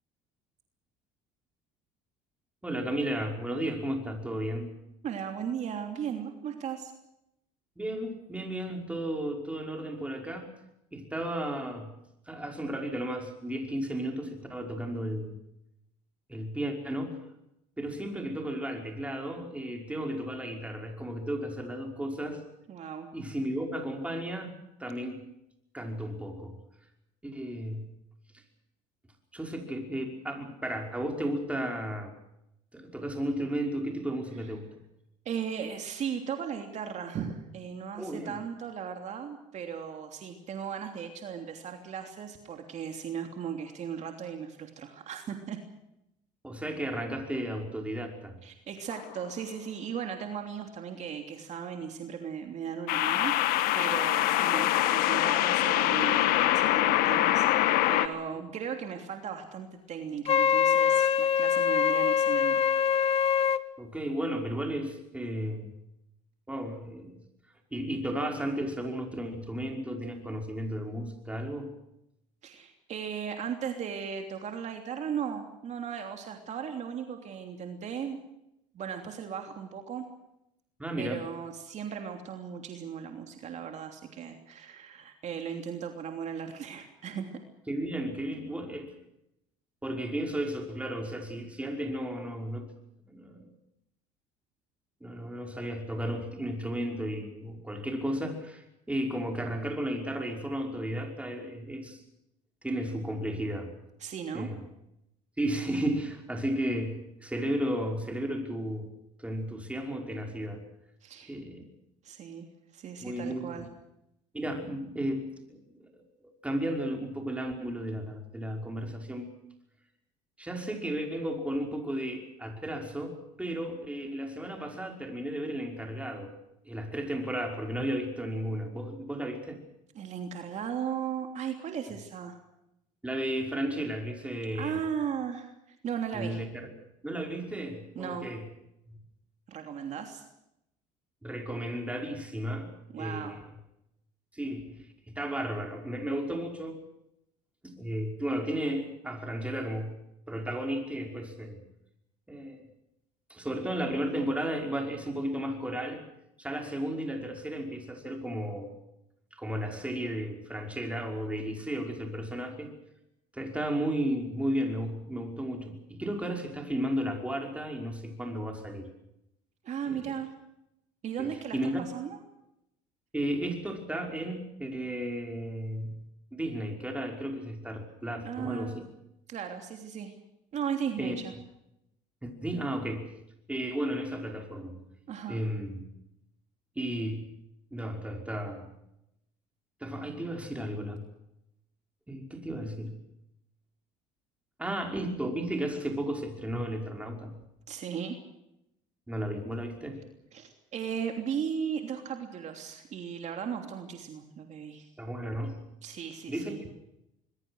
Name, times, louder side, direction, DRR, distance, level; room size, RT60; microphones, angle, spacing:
voice 1, 2.6-4.8 7.8-10.5 10.9-11.9 12.3-15.4 16.3-17.2 17.8-22.4 23.1-24.5 24.8-25.2 25.7-26.6 27.2-27.9 28.3-28.4 29.3-32.1 32.7-34.7 38.0-38.4 46.4-48.4 58.3-58.5 63.8-65.7 66.5-67.1 67.7-71.7 80.8-81.2 87.7-88.9 89.8-92.7 93.1-93.5 95.0-102.0 102.6-103.7 104.3-104.7 105.4-108.9 109.2-110.6 111.2-111.7 113.0-113.6 114.3-115.9 116.2-119.3 120.4-126.3 126.7-129.6 133.0-134.8 136.1-136.7 137.0-138.5 138.9-139.0 141.2-143.4 144.3-146.8 147.6-150.0 150.3-151.6 152.3-152.6 153.3-156.0 156.4-158.7 159.3-162.7 163.3-168.9 169.9-170.1 171.2-171.9 173.1-176.1 176.3-178.8 181.0-181.2 182.2-183.1 183.5-184.8 185.3-185.8 186.8-187.3 187.7-188.7 189.8-191.1 192.1-193.0 194.6-197.4 199.1-200.0 205.0-205.6 206.3-206.7, right 1 dB, 10° right, 2 dB, 5.5 m, -34 dB
voice 2, 5.0-6.9 22.7-23.1 35.2-45.6 48.4-53.4 53.7-62.6 72.4-78.2 78.7-80.0 80.9-87.4 104.0-104.5 111.0-111.3 112.0-112.5 112.7-113.7 129.9-132.4 134.5-136.4 137.9-138.3 139.5-140.2 142.9-143.3 169.6-170.3 171.0-171.6 171.9-172.2 178.2-178.7 179.3-180.1 180.5-181.3 185.1-185.4 197.7-198.2 200.3-204.9 205.8-206.6, right 7 dB, 50° right, 5 dB, 3.1 m, -36 dB
sound 1, 48.9-49.2 52.9-58.1, left 15 dB, 70° left, 1.6 m, -24 dB
Wind instrument woodwind instrument, 60.3-63.6, left 8 dB, 40° left, 1.1 m, -24 dB
25.0 x 21.5 x 6.4 m, 0.83 s
supercardioid pair, 100°, 16 cm